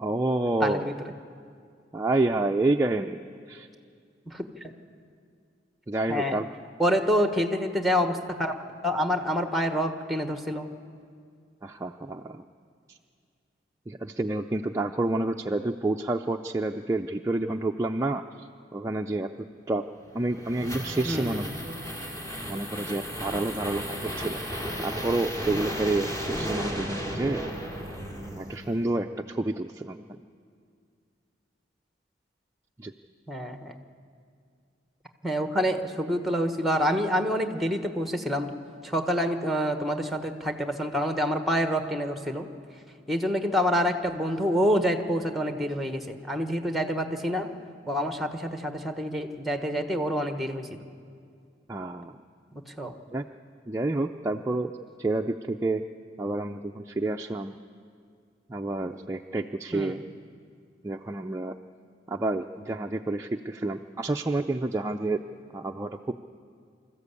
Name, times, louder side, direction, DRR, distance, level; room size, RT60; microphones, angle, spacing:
voice 1, 0.0-0.9 1.9-3.2 3.5-3.7 5.9-6.5 11.6-12.4 12.9-13.0 13.9-18.2 18.7-19.3 19.7-19.8 20.1-21.5 22.0-22.1 22.5-27.4 28.3-30.2 32.8-32.9 51.7-52.2 53.1-53.2 53.7-54.7 55.0-55.8 56.2-57.5 58.5-60.0 60.8-61.5 62.1-65.2 65.5-66.1, right 2 dB, 15° right, 2 dB, 0.4 m, -29 dB
voice 2, 0.6-0.9 4.3-4.4 6.1-6.4 6.8-8.6 8.8-10.7 21.0-21.5 33.3-33.7 35.2-38.5 38.8-42.5 43.1-47.5 47.9-50.8 52.5-52.9 59.7-59.9, equal, ahead, 6 dB, 1.2 m, -27 dB
noise clip, 20.0-28.8, equal, 20° left, 2.4 m, -34 dB
26.0 x 14.0 x 8.3 m, 2.3 s
head